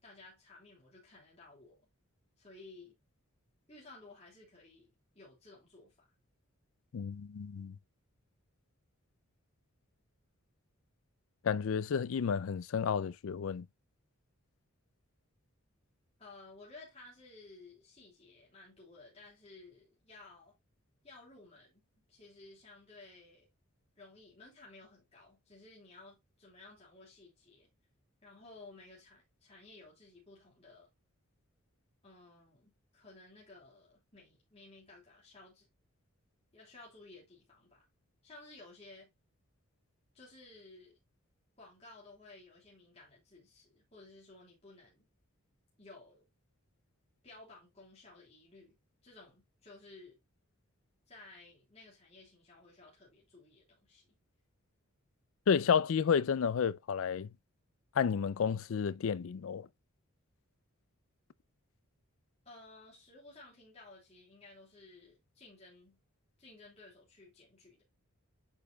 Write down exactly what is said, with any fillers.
大家擦面膜就看得到我，所以预算多还是可以有这种做法。嗯，感觉是一门很深奥的学问。呃，我觉得它是细节蛮多的，但是要要入门，其实相对容易，门槛没有很高，只是你要怎么样掌握细节。然后每个产产业有自己不同的，嗯，可能那个美美美嘎嘎消要需要注意的地方吧，像是有些就是广告都会有一些敏感的字词，或者是说你不能有标榜功效的疑虑，这种就是在那个产业行销会需要特别注意的东西。所以消基会真的会跑来按你们公司的电铃哦。呃，实务上听到的其实应该都是竞争竞争对手去检举的。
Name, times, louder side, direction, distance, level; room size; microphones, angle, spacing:
voice 1, 0.0-1.8 2.4-2.9 3.7-5.9 16.2-20.5 21.0-23.5 24.0-27.7 28.2-30.9 32.0-35.7 36.5-37.9 38.2-39.1 40.1-41.0 41.6-45.0 45.8-46.3 47.2-48.8 49.0-50.2 51.1-54.1 62.4-66.0 66.4-67.8, left 2 dB, 30° left, 3.2 m, -56 dB
voice 2, 6.9-7.7 11.4-13.7 55.5-57.3 58.0-59.7, left 6 dB, 70° left, 0.4 m, -31 dB
8.3 x 5.2 x 2.3 m
head